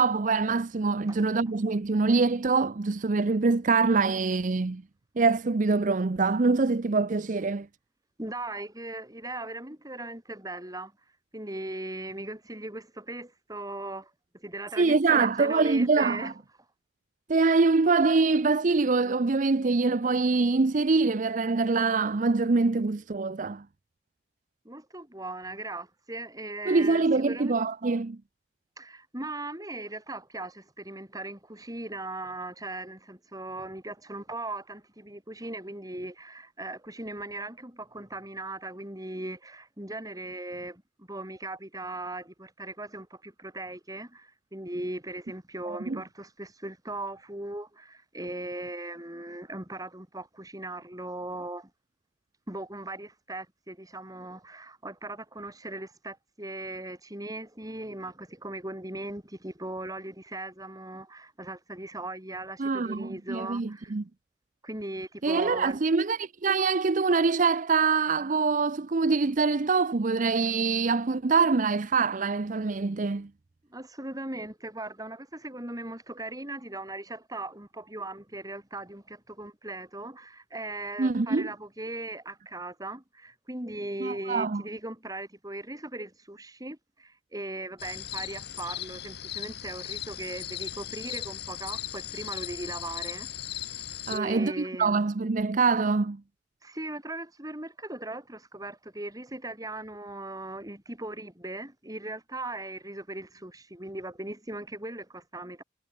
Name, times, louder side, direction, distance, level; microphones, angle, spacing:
voice 1, 0.0-4.8 5.2-7.7 14.8-16.3 17.3-23.6 26.7-28.2 45.7-46.0 62.6-64.0 65.2-73.3 81.0-81.5 84.0-84.6 94.1-96.2, right 4 dB, 45° right, 0.6 m, -24 dB
voice 2, 8.2-10.9 11.3-16.3 24.6-27.5 28.8-51.7 52.5-63.9 64.6-65.8 73.7-93.3 94.1-95.1 96.6-105.6, right 2 dB, 20° right, 7.2 m, -39 dB
sound 1, 87.8-94.2, left 11 dB, 65° left, 4.1 m, -37 dB
head